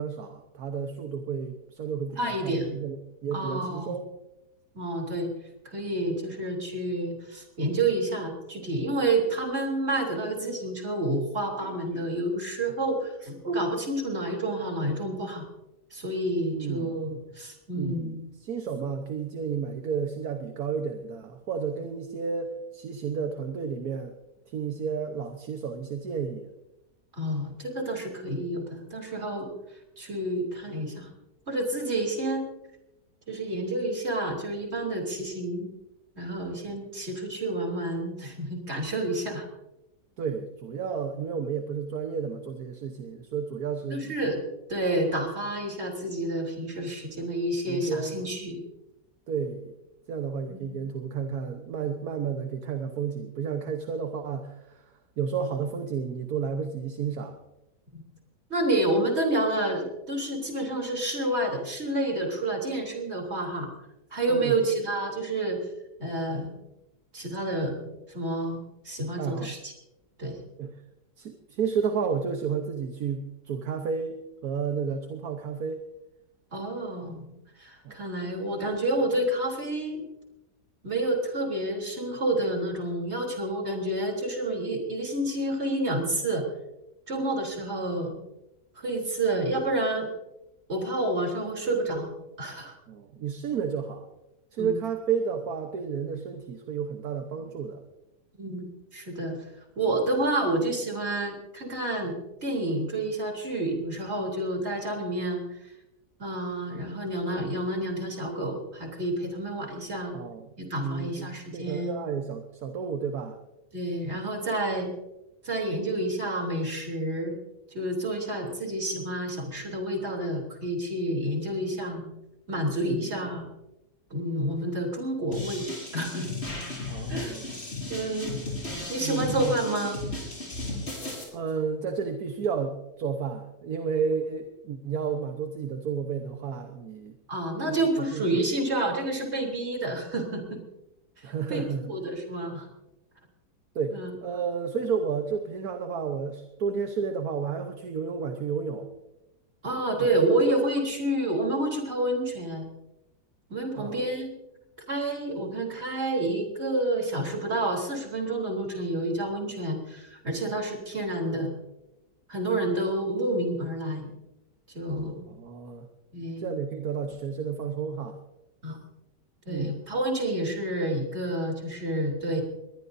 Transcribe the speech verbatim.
少，它的速度会相对会比较快一点，也比较轻松。哦，对，可以就是去研究一下具体，因为他们卖的那个自行车五花八门的，有时候我搞不清楚哪一种好，哪一种不好，所以嗯。就嗯，嗯新手嘛，可以建议买一个性价比高一点的，或者跟一些骑行的团队里面听一些老骑手一些建议。哦，这个倒是可以有的，到时候去看一下，或者自己先就是研究一下，就是一般的骑行，然后先骑出去玩玩，感受一下。对，主要因为我们也不是专业的嘛，做这些事情，所以主要是就是对打发一下自己的平时时间的一些小兴趣。对，这样的话也可以沿途看看，慢慢慢的可以看看风景，不像开车的话，有时候好的风景你都来不及欣赏。那你我们都聊了，都是基本上是室外的、室内的，除了健身的话，哈，还有没有嗯，其他就是呃其他的什么喜欢做的事爱好。情？对，其平时的话，我就喜欢自己去煮咖啡和那个冲泡咖啡。哦，看来我感觉我对咖啡没有特别深厚的那种要求，我感觉就是一一个星期喝一两次，周末的时候喝一次，要不然我怕我晚上会睡不着。哦，你适应了就好。其实咖嗯。啡的话，对人的身体会有很大的帮助的。嗯，是的，我的话我就喜欢看看电影，追一下剧，有时候就在家里面，啊、然后养了养了两条小狗，还可以陪它们玩一下，哦，也打发你非一下时非常热间。爱小小动物，对吧？对，然后再再研究一下美食，就是做一下自己喜欢想吃的味道的，可以去研究一下，满足一下，嗯，我们的中国胃。好，嗯，你喜欢做饭吗？嗯，在这里必须要做饭，因为你要满足自己的中国胃的话，你啊，那就不属于兴趣爱好，这个是被逼的，被迫的是吗？对，嗯，呃，所以说我这平常的话，我冬天室内的话，我还会去游泳馆去游泳。啊，对，我也会去，我们会去泡温泉，我们旁啊，边开，我看开一个小时不到，四十分钟的路程有一家温泉，而且它是天然的，很多人都慕名而来，就，哦，这样你可以得到全身的放松哈。啊，对，泡温泉也是一个，就是对。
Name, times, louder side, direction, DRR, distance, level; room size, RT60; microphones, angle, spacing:
voice 1, 0.0-4.1 16.5-16.9 17.7-24.2 24.5-26.5 40.2-44.2 47.7-48.2 49.3-49.7 50.1-54.9 55.2-57.4 64.3-64.6 69.2-69.5 70.6-70.8 71.2-74.2 74.4-75.8 77.8-78.0 92.9-94.1 94.5-97.8 110.1-110.5 110.8-113.4 122.8-123.1 126.9-127.5 129.0-129.5 131.3-137.2 137.7-138.4 141.2-141.8 143.7-148.9 150.0-150.1 153.8-154.0 165.3-165.9 166.4-168.2 169.5-169.7, right 6 dB, 60° right, 5 dB, 1.5 m, -32 dB
voice 2, 2.2-2.8 3.3-4.0 4.7-5.3 5.7-15.5 15.9-18.2 27.2-29.5 30.0-31.1 31.5-32.4 33.3-35.7 36.2-39.5 43.9-44.4 44.7-48.6 50.5-50.7 57.9-58.0 58.5-63.7 64.1-65.6 66.0-66.6 67.1-67.9 68.1-69.7 70.2-70.4 76.5-77.2 77.6-80.0 80.8-86.4 87.1-88.2 88.8-90.1 90.7-92.1 92.4-92.7 94.6-94.8 98.4-99.4 99.8-105.4 106.2-110.1 110.6-111.9 113.7-114.9 115.4-117.4 117.7-122.1 122.5-123.5 124.1-125.7 125.9-126.3 127.1-127.4 127.9-128.3 128.9-130.0 137.3-140.6 141.2-142.7 143.9-144.1 149.6-152.6 153.5-154.3 154.9-161.5 162.3-164.1 164.7-165.2 166.1-166.5 168.6-168.8 169.5-172.4, right 1 dB, 40° right, 1 dB, 3.7 m, -29 dB
sound 1, 125.3-131.2, left 2 dB, 35° left, 6.0 m, -35 dB
22.0 x 20.5 x 2.7 m, 0.93 s
omnidirectional pair, 1.8 m